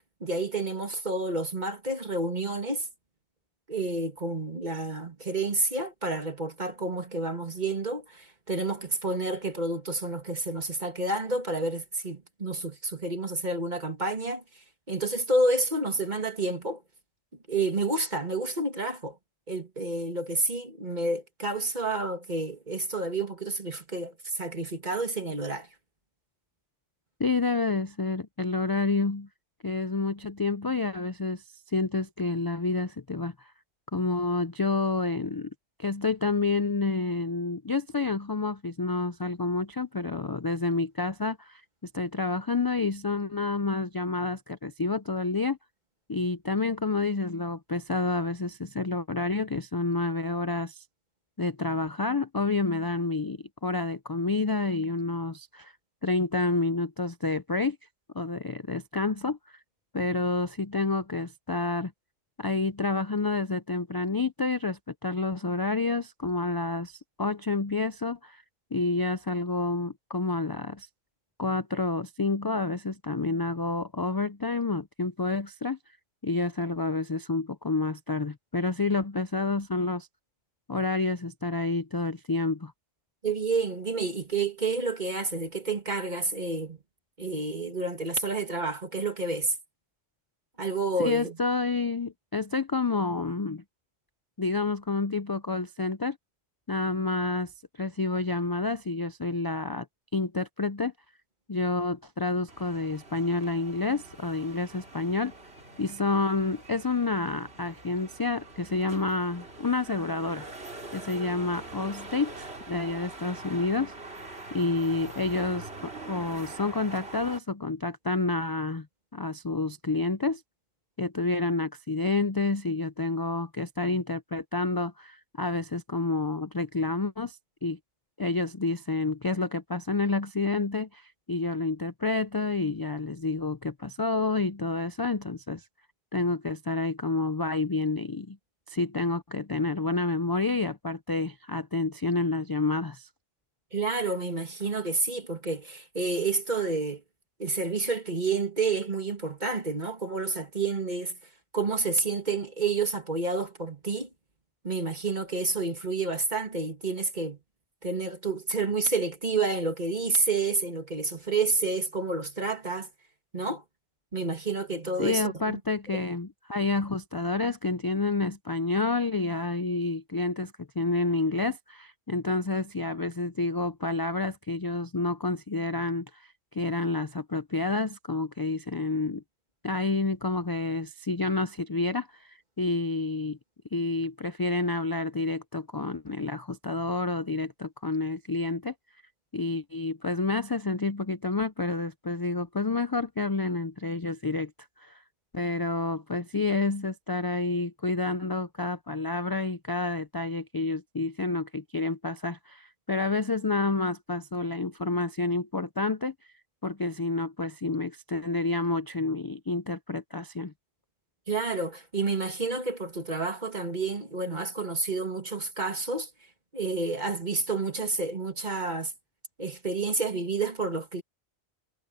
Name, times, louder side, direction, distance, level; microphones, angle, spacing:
voice 1, 0.2-2.9 3.7-14.4 14.9-16.8 17.5-19.2 19.5-25.7 83.2-86.8 87.2-89.6 90.6-91.4 143.7-147.0 147.4-151.1 151.5-154.1 154.6-157.4 157.8-162.9 163.3-163.6 164.1-165.6 211.3-216.1 216.5-218.9 219.4-221.0, right 3 dB, 40° right, 2.6 m, -29 dB
voice 2, 27.2-29.3 29.6-31.4 31.7-33.5 33.9-35.5 35.8-41.6 41.9-45.6 46.1-50.8 51.4-55.7 56.0-57.8 58.1-59.4 59.9-61.9 62.4-68.4 68.7-70.9 71.4-75.8 76.2-80.1 80.7-82.7 91.0-93.6 94.4-96.2 96.7-97.5 97.8-99.9 100.1-100.9 101.5-105.3 105.8-110.5 110.9-113.9 114.5-118.9 119.1-120.4 121.0-127.8 128.2-135.6 136.1-138.4 138.7-143.1 165.0-179.2 179.6-183.4 183.7-188.7 189.3-194.5 194.8-195.0 195.3-206.1 206.6-210.5, left 3 dB, 35° left, 0.4 m, -29 dB
sound 1, 102.5-117.4, right 2 dB, 60° right, 3.6 m, -44 dB
omnidirectional pair, 1.2 m